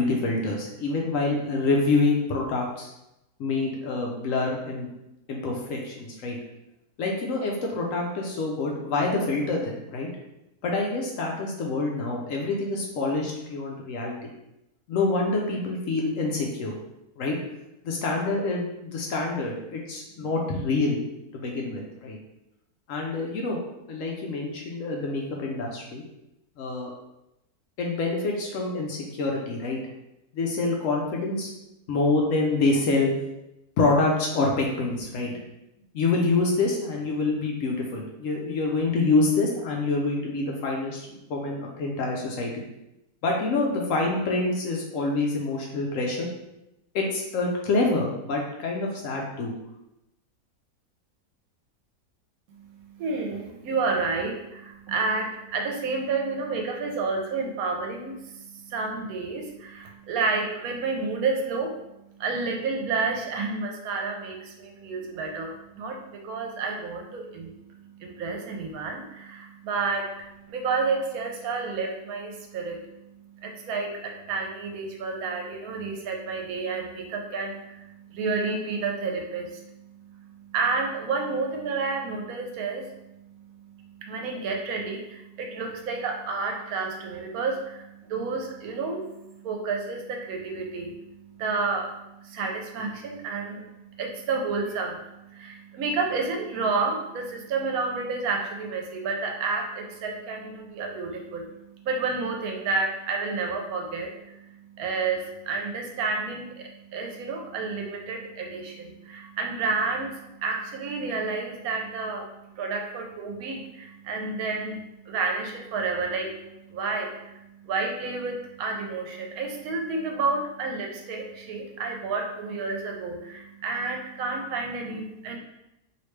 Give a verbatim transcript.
filters, even while reviewing products, made uh, blur Im- imperfections, right? Like, you know, if the product is so good, why the filter then, right? But I guess that is the world now. Everything is polished beyond reality. No wonder people feel insecure, right? The standard, uh, the standard, it's not real to begin with, right? And uh, you know, like you mentioned, uh, the makeup industry, uh, it benefits from insecurity, right? They sell confidence more than they sell products or pigments, right? You will use this and you will be beautiful. You're, you're going to use this and you're going to be the finest woman of the entire society. But you know, the fine prints is always emotional pressure. It's uh, clever but kind of sad too. Hmm, you are right. And at the same time, you know, makeup is also empowering some days. Like when my mood is low, a little blush and mascara makes me feels better. Not because I want to imp- impress anyone, but because it's just a lift my spirit. It's like a tiny ritual that, you know, reset my day, and makeup can really be the therapist. And one more thing that I have noticed is when I get ready, it looks like a art class to me because those, you know, focuses the creativity, the satisfaction, and it's the wholesome. Makeup isn't wrong, the system around it is actually messy, but the act itself can, you know, be a beautiful. But one more thing that I will never forget is understanding is, you know, a limited edition, and brands actually realize that the product for two week and then vanish it forever. Like, why why play with our emotion? I still think about a lipstick shade I bought two years ago and can't find any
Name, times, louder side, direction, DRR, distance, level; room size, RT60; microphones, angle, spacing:
voice 1, 0.0-2.9 3.4-4.9 5.3-6.4 7.0-10.1 10.6-14.3 14.9-16.7 17.2-17.4 17.8-21.0 21.3-22.2 22.9-23.6 23.9-26.0 26.6-26.9 27.8-29.8 30.3-31.5 31.9-33.1 33.8-35.3 35.9-42.6 43.2-46.3 46.9-49.5, left 3 dB, 65° left, -1 dB, 0.9 m, -26 dB
voice 2, 52.5-61.7 62.2-67.5 67.8-72.8 73.4-101.5 101.8-125.4, right 4 dB, 75° right, 2 dB, 1.0 m, -30 dB
3.2 x 2.8 x 3.1 m, 0.89 s
omnidirectional pair, 1.6 m